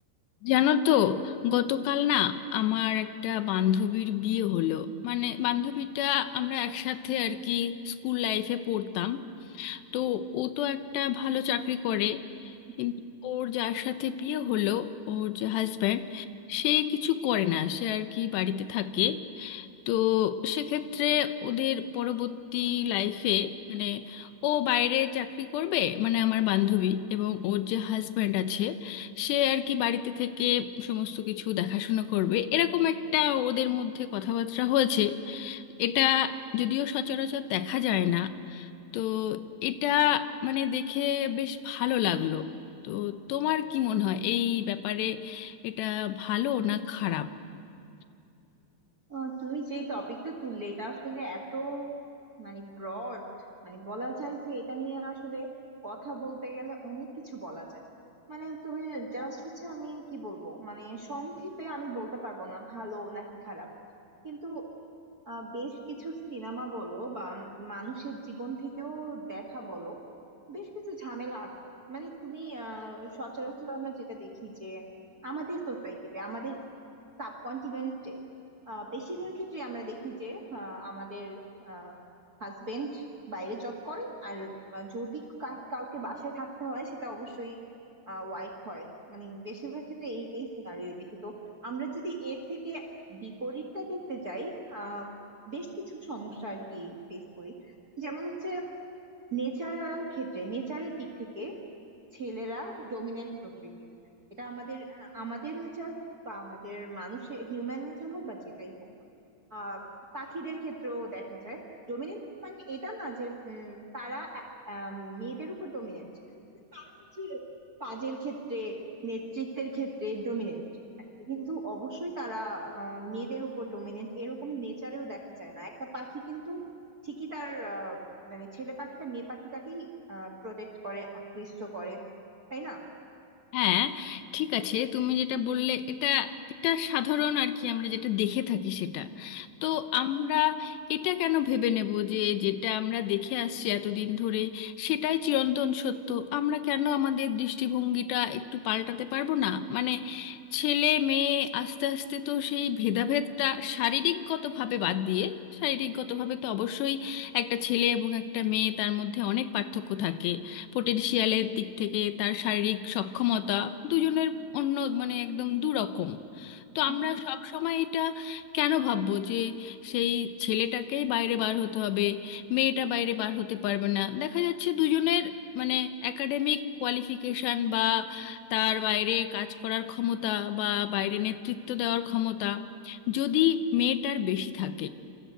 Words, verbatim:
জানো তো, গতকাল না আমার একটা বান্ধবীর বিয়ে হলো। মানে বান্ধবীটা আমরা একসাথে আর কি স্কুল লাইফে পড়তাম। তো ও তো একটা ভালো চাকরি করে, কিন্তু ওর যার সাথে বিয়ে হলো, ওর যে হাজব্যান্ড, সে কিছু করে না, সে আর কি বাড়িতে থাকে। তো সেক্ষেত্রে ওদের পরবর্তী লাইফে মানে ও বাইরে চাকরি করবে, মানে আমার বান্ধবী, এবং ওর যে হাজব্যান্ড আছে সে আর কি বাড়িতে থেকে সমস্ত কিছু দেখাশোনা করবে, এরকম একটা ওদের মধ্যে কথাবার্তা হয়েছে। এটা যদিও সচরাচর দেখা যায় না। তো এটা মানে দেখে বেশ ভালো লাগলো। তো তোমার কি মনে হয় এই ব্যাপারে, এটা ভালো না খারাপ? আহ, তুমি যে টপিকটা তুললে এটা আসলে এত মানে ব্রড, মানে বলা যায় যে এটা নিয়ে আসলে কথা বলতে গেলে অনেক কিছু বলা যায়। মানে তুমি জাস্ট হচ্ছে, আমি কি বলবো, মানে সংক্ষেপে আমি বলতে পারবো না ভালো নাকি খারাপ। কিন্তু আহ, বেশ কিছু সিনেমা বলো বা মানুষের জীবন থেকেও দেখা বলো, বেশ কিছু ঝামেলা আছে। মানে তুমি আহ সচরাচর আমরা যেটা দেখি যে আমাদের সোসাইটিতে, আমাদের সাবকন্টিনেন্টে বেশিরভাগ ক্ষেত্রে আমরা দেখি যে আহ, আমাদের হাজবেন্ড বাইরে জব করে, আর আহ, যদি কা- কাউকে বাসায় থাকতে হয় সেটা অবশ্যই ওয়াইফ হয়। মানে বেশিরভাগ ক্ষেত্রে এই এই সিনারিও দেখি। তো আমরা যদি এর থেকে বিপরীতটা দেখতে যাই, আহ বেশ কিছু সমস্যা আর কি ফেস করি। যেমন হচ্ছে নেচারাল ক্ষেত্রে, নেচারের দিক থেকে ছেলেরা ডমিনেন্ট প্রকৃতি। এটা আমাদের আমাদের নেচার বা আমাদের মানুষের হিউম্যান নেচার হোক বা যেটাই হোক, আহ পাখিদের ক্ষেত্রেও দেখা যায় ডমিনেন্ট। মানে এটা না যে উম, তারা আহ, মেয়েদের উপর ডমিনেন্ট, তারা হচ্ছে কাজের ক্ষেত্রে, নেতৃত্বের ক্ষেত্রে ডমিনেন্ট। কিন্তু অবশ্যই তারা আহ, মেয়েদের উপর ডমিনেন্ট এরকম নেচারেও দেখা যায় না। একটা পাখি কিন্তু ঠিকই তার আহ, মানে ছেলে পাখিটা মেয়ে পাখিটাকেই প্রোটেক্ট করে, আকৃষ্ট করে, তাই না? হ্যাঁ, ঠিক আছে, তুমি যেটা বললে এটা এটা সাধারণ আর কি, আমরা যেটা দেখে থাকি সেটা। তো আমরা এটা কেন ভেবে নেব যে যেটা আমরা দেখে আসছি এতদিন ধরে সেটাই চিরন্তন সত্য? আমরা কেন আমাদের দৃষ্টিভঙ্গিটা একটু পাল্টাতে পারবো না? মানে ছেলে মেয়ে আস্তে আস্তে তো সেই ভেদাভেদটা শারীরিকগতভাবে বাদ দিয়ে, শারীরিকগতভাবে তো অবশ্যই একটা ছেলে এবং একটা মেয়ে তার মধ্যে অনেক পার্থক্য থাকে। পোটেনশিয়ালের দিক থেকে তার শারীরিক সক্ষমতা দুজনের অন্য, মানে একদম দুরকম। তো আমরা সব সময় এটা কেন ভাববো যে সেই ছেলেটাকেই বাইরে বার হতে হবে, মেয়েটা বাইরে বার হতে পারবে না? দেখা যাচ্ছে দুজনের মানে একাডেমিক কোয়ালিফিকেশন বা তার বাইরে কাজ করার ক্ষমতা বা বাইরে নেতৃত্ব দেওয়ার ক্ষমতা যদি মেয়েটার বেশি থাকে,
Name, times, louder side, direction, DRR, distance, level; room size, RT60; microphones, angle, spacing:
voice 1, 0.4-9.3 9.5-42.5 42.8-47.3 133.5-136.3 136.6-184.9, left 11 dB, 80° left, 11 dB, 3.0 m, -28 dB
voice 2, 49.1-51.9 52.4-53.2 53.6-55.5 55.8-57.7 58.3-63.7 64.2-64.6 65.2-70.0 70.5-71.5 71.9-74.8 75.2-76.6 77.2-78.2 78.6-81.9 82.4-87.6 88.1-91.3 91.6-95.1 95.5-98.6 99.3-101.5 102.1-103.9 104.3-105.9 106.2-108.7 109.5-111.6 111.9-116.1 116.5-117.4 117.8-120.7 121.0-126.6 127.0-131.1 131.3-132.0 132.5-132.8 166.9-167.0, right 2 dB, 40° right, 2 dB, 1.3 m, -38 dB
28.0 x 26.5 x 8.0 m, 2.7 s
omnidirectional pair, 5.0 m